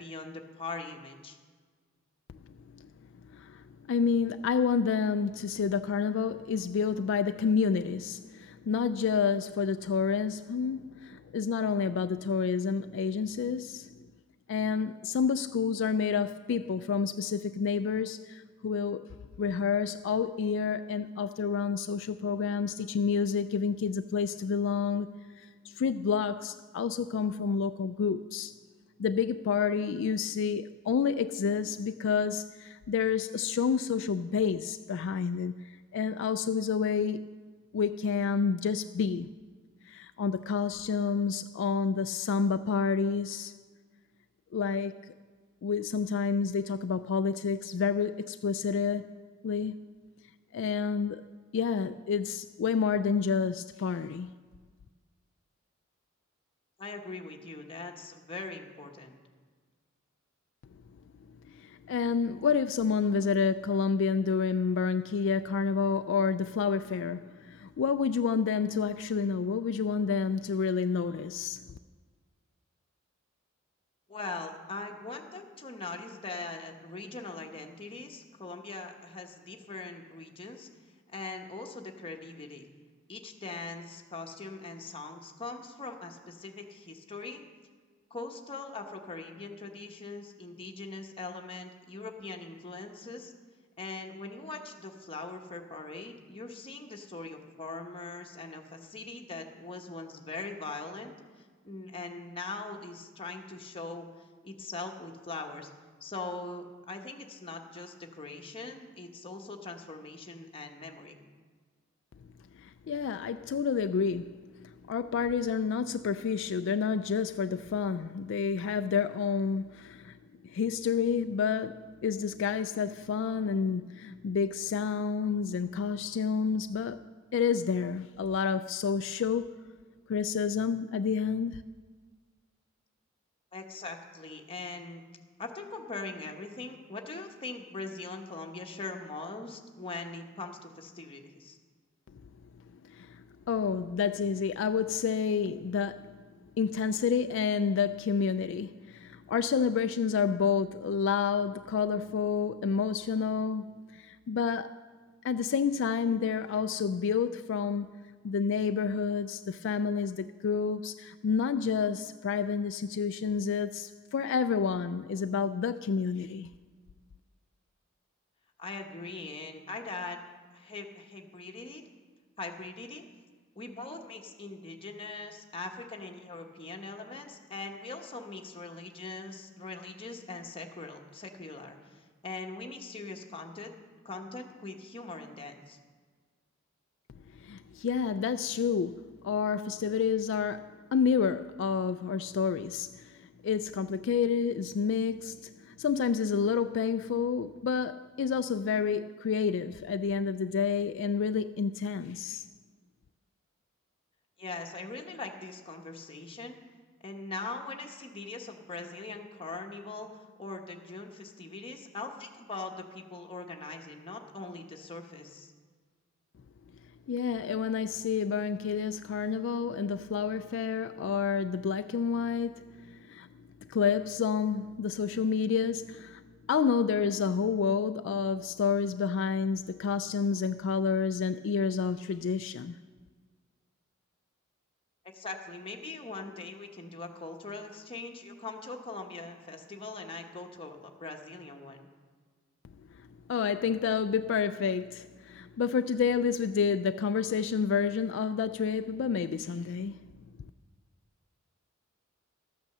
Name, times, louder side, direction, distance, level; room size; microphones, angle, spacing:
voice 1, 0.0-1.4 56.8-59.2 74.1-80.7 81.1-82.7 83.1-87.4 88.1-93.3 93.8-101.1 101.6-104.1 104.4-105.7 106.0-111.2 133.5-135.0 135.4-141.6 168.6-170.2 170.5-171.8 172.4-173.0 173.5-183.7 184.0-185.8 204.4-206.6 207.0-215.5 235.1-241.9, left 3 dB, 25° left, 1.1 m, -41 dB
voice 2, 3.2-13.9 14.5-19.0 19.4-25.1 25.4-28.5 29.0-35.6 35.9-37.2 37.7-39.3 39.9-43.5 44.5-45.0 45.6-49.1 49.4-49.8 50.5-51.2 51.5-54.3 61.5-71.6 112.6-114.4 114.6-120.2 120.4-127.0 127.3-129.6 130.1-131.6 142.9-146.1 146.6-154.8 155.2-157.9 158.2-166.5 187.3-202.5 217.1-223.3 223.7-226.2 226.5-232.8 243.3-250.0, left 6 dB, 65° left, 0.3 m, -29 dB
13.5 x 8.9 x 6.7 m
head